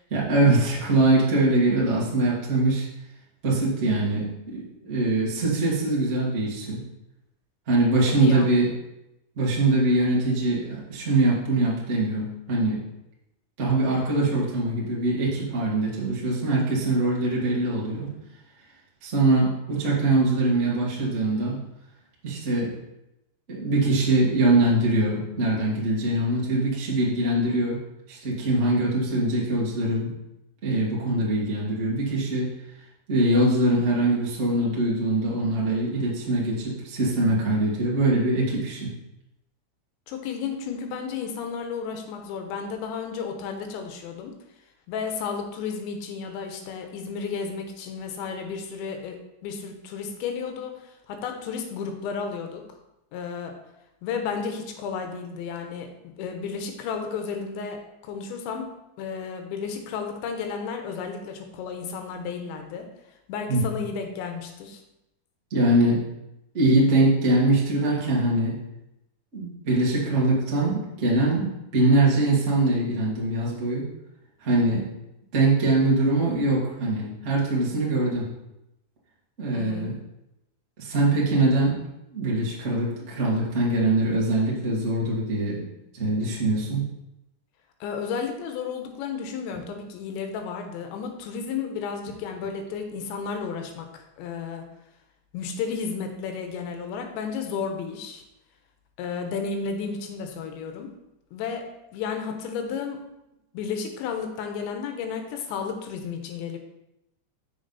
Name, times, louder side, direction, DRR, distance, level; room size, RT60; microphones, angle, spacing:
voice 1, 0.1-2.9 3.4-6.8 7.7-8.7 9.3-12.8 13.6-18.1 19.0-21.6 22.2-22.7 23.5-27.8 28.1-30.1 30.6-32.5 33.1-38.9 63.5-63.6 65.5-66.1 66.5-68.6 69.3-73.8 74.4-74.9 75.3-78.3 79.4-80.0 80.8-81.8 82.1-85.6 85.9-86.8, right 2 dB, 80° right, -6 dB, 0.6 m, -23 dB
voice 2, 8.1-8.5 40.1-44.4 44.9-52.6 53.1-53.6 54.0-55.9 56.2-58.7 59.0-62.9 63.3-64.8 79.5-79.9 87.8-94.7 95.3-98.2 99.0-100.9 101.3-101.7 101.9-103.0 103.5-106.6, left 6 dB, 80° left, 5 dB, 3.1 m, -33 dB
7.1 x 6.7 x 4.0 m, 0.89 s
omnidirectional pair, 5.3 m